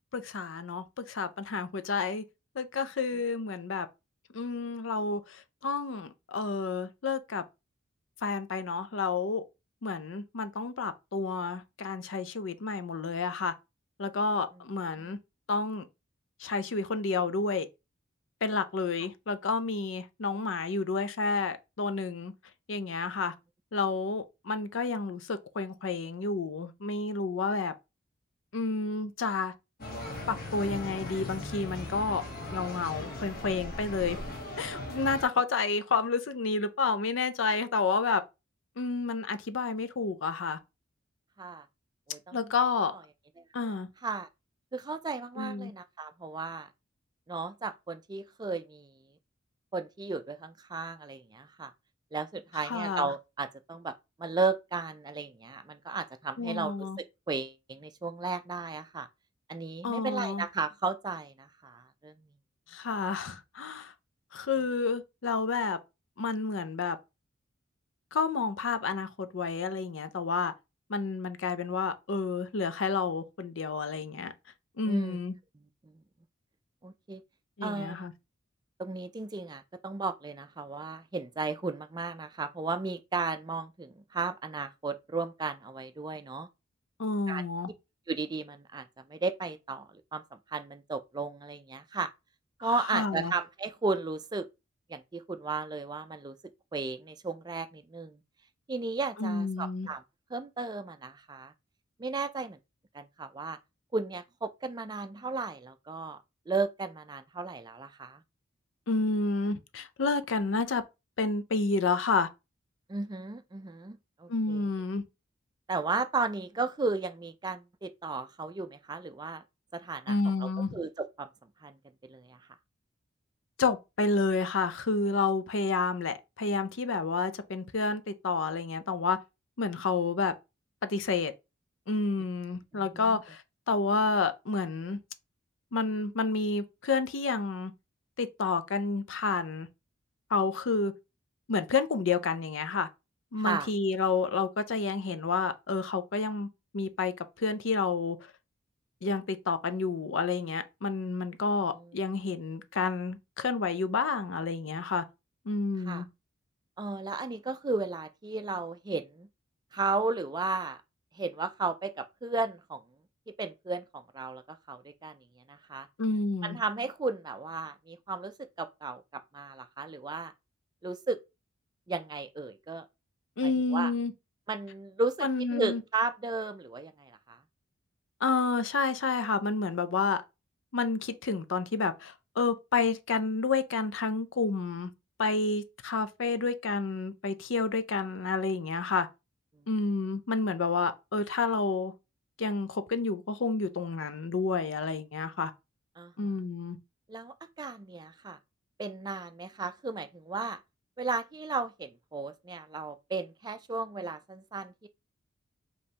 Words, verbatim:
ปรึกษาเนาะ ปรึกษาปัญหาหัวใจ ก็ ก็คือเหมือนแบบ อืม เราต้อง เอ่อ เลิกกับแฟนไปเนาะ แล้วเหมือนมันต้องปรับตัวการใช้ชีวิตใหม่หมดเลยอะค่ะ แล้วก็อืเหมือนม ต้องใช้ชีวิตคนเดียวด้วยเป็นหลักเลย ค่ะ แล้วก็มีน้องหมาอยู่ด้วยแค่ตัวหนึ่ง อย่างเงี้ยค่ะ แล้วมันก็ยังรู้สึกเคว้ง ๆ อยู่ ไม่รู้ว่าแบบ อืม จะปรับตัวยังไงดี บางทีมันก็เหงา ๆ เคว้ง ๆ ไปเลย น่าจะเข้าใจความรู้สึกนี้หรือเปล่าไม่แน่ใจ แต่ว่าแบบ อืม มันอธิบายไม่ถูกอะค่ะ ค่ะ โอ๊ย ต้อง แล้วก็ ต้องบอกอย่างงี้เลยนอา ะ ค่ะ คือเข้าใจมาก ๆ เลยอืม นะคะ เพราะว่า เนาะ จากคนที่เคยมีคนที่อยู่ด้วยข้าง ๆ อะไรอย่างเงี้ยค่ะ แล้วสุดท้าคย่เนี่ยเราะ อาจจะต้องแบบมาเลิกกัน อะไรอย่างเงี้ย มันก็อาจจะทเำให้เรารู้สึออ กเคว้งในช่วงแรกได้อะค่ะ อันนี้ไม่เป็นไรนะเออ คะ เข้าใจนะคะเรื่องนี้ ค่ะ คอืือ ม แล้วแบบมันเหมือนแบบ ก็มองภาพอนาคตไว้ อะไรอย่างเงี้ย แต่ว่ามัน มันกลายเป็นว่า เออ เหลือแค่เราคนเดียว อะไรอย่างเงี้ย อือืม ม อืม โอเค เออย่างเงี้ยอ ค่ะ ตรงนี้จริง ๆ อะ ก็ต้องบอกเลยนะคะว่า เห็นใจคุณมาก ๆ นะคะ เพราะว่ามีการมองถึงภาพอนาคตร่วมกันเอาไว้ด้วยเนาะ อ๋การที่อ อยู่ดี ๆ มันอาจจะไม่ได้ไปต่อ หรือความสัมพันธ์มันจบลง อะไรอย่างเงี้ยค่ะ ก็คอ่าจจะทะ ำให้คุณรู้สึกอย่างที่คุณว่าเลยว่า มันรู้สึกเคว้งในช่วงแรกนิดหนึ่ง ทีนี้อยากอืจะสอบถาม ม เพิ่มเติมอะนะคะ ไม่แน่ใจเหมือนกันค่ะว่า คุณเนี่ยคบกันมานานเท่าไร? แล้วก็เลิกกันมานานเท่าไรแล้วล่ะคะ? อืม เลิกกันน่าจะเป็นปีแล้วค่ะ อือฮึ ๆ โออืเค ม แต่ว่าตอนนี้ก็คือยังมีการติดต่อเขาอยู่ไหมคะ? หรือว่าสถานะอืของเรา ก็คือม จบความสัมพันธ์กันไปเลยอะค่ะ? จบไปเลยค่ะ คือเราพยายามแหละ พยายามที่แบบว่าจะเป็นเพื่อนติดต่อ อะไรอย่างเงี้ย แต่ว่าเหมือนเขาแบบปฏิเสธ อืม อแล้วก็ ืม แต่ว่าเหมือน มัน มันมีเพื่อนที่ยังติดต่อกันผ่านเขา คือเหมือนเพื่อนกลุ่มเดียวกัน อย่างเงี้ยค่ะ คบา่งทีะ เรา เราก็จะยังเห็นว่า เออ เขาก็ยังมีไปกับเพื่อนที่เรายังติดต่อกันอยู่ อะไรอย่างเงี้ย มัน มันก็อืม ยังเห็นการเคลื่อนไหวอยู่บ้าง อะไรอย่างเงี้ยค่ะ อืค่ะ ม เออ แล้วอันนี้ก็คือเวลาที่เราเห็นเขา หรือว่าเห็นว่าเขาไปกับเพื่อนของ ที่เป็นเพื่อนของเรา แล้วก็เขาด้วยกัน อย่างเงี้ยนะคะ อืมันทม ำให้คุณแบบว่ามีความรู้สึกเก่า ๆ กลับมาเหรอคะ? หรือว่ารู้สึกยังไงเอ่ย? ก็ อืหมายถึงว่า ม มันรู้สึมกัน คิดถึงภาพเดิม หรือว่ายังไงเหรอคะ? เออ ใช่ ๆ ค่ะ มันเหมือนแบบว่า มันคิดถึงตอนที่แบบ เออ ไปกันด้วยกันทั้งกลุ่ม ไปคาเฟด้วยกัน ไปเที่ยวด้วยกัน อะไรอย่างเงี้ยค่ะ อือืม ม มันเหมือนแบบว่า เออ ถ้าเรายังคบกันอยู่ ก็คงอยู่ตรงนั้นด้วย อะไรอย่างเงี้ยค่ะ อะฮอืะ ม แล้วอาการเนี้ยค่ะ เป็นนานไหมคะ? คือหมายถึงว่า เวลาที่เราเห็นโพสต์เนี่ย เราเป็นแค่ช่วงเวลาสั้น ๆ ที่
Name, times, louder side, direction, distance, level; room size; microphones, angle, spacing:
voice 1, 0.1-2.2 2.6-3.9 4.3-7.4 8.2-9.4 9.8-13.5 14.0-15.2 15.5-15.9 16.4-17.7 18.4-22.3 22.7-23.3 23.7-27.7 28.5-29.5 30.3-32.2 32.5-34.2 34.6-38.2 38.8-40.6 42.3-42.9 43.5-43.9 45.4-45.7 52.7-53.1 56.4-57.0 59.8-60.4 62.7-63.9 64.3-65.8 66.2-67.0 68.1-70.5 70.9-74.3 74.8-75.3 77.6-78.1 87.0-87.7 92.9-93.3 99.2-99.9 108.9-110.8 111.2-112.3 114.3-115.0 120.1-120.8 123.6-129.2 129.6-130.3 130.8-131.3 131.9-133.4 133.7-135.0 135.7-137.7 138.2-139.7 140.3-140.9 141.5-142.9 143.3-146.5 146.7-148.2 149.0-155.0 155.5-156.1 166.0-166.6 173.4-174.1 175.2-175.8 178.2-180.2 180.7-184.9 185.2-189.1 189.7-191.9 192.4-195.5 196.2-196.8, left 4 dB, 75° left, 0.5 m, -30 dB
sound 1, 29.8-35.2, left 1 dB, 50° left, 1.2 m, -39 dB
voice 2, 42.1-42.5 42.9-43.0 43.4-43.5 44.0-44.3 44.7-46.7 47.3-48.9 49.7-51.7 52.1-53.9 54.2-56.7 57.3-59.1 59.5-62.1 74.9-75.2 76.8-77.2 77.6-78.0 78.8-86.5 87.3-87.4 88.1-92.1 92.6-94.5 94.9-96.4 96.7-98.2 98.7-100.0 100.3-101.5 102.0-102.6 102.9-103.6 103.9-106.2 106.5-108.2 112.9-114.7 115.7-119.4 119.7-121.3 121.6-121.7 122.1-122.4 132.7-133.2 143.4-143.7 151.8-151.9 155.9-156.0 156.8-159.3 159.7-160.8 161.1-162.8 163.4-165.2 165.5-165.9 166.4-170.3 170.8-171.2 171.9-172.8 173.4-173.9 174.5-177.4 196.0-196.3 197.1-198.4 198.8-200.6 201.0-204.9, right 3 dB, 20° right, 0.4 m, -34 dB
5.3 x 3.0 x 2.8 m
head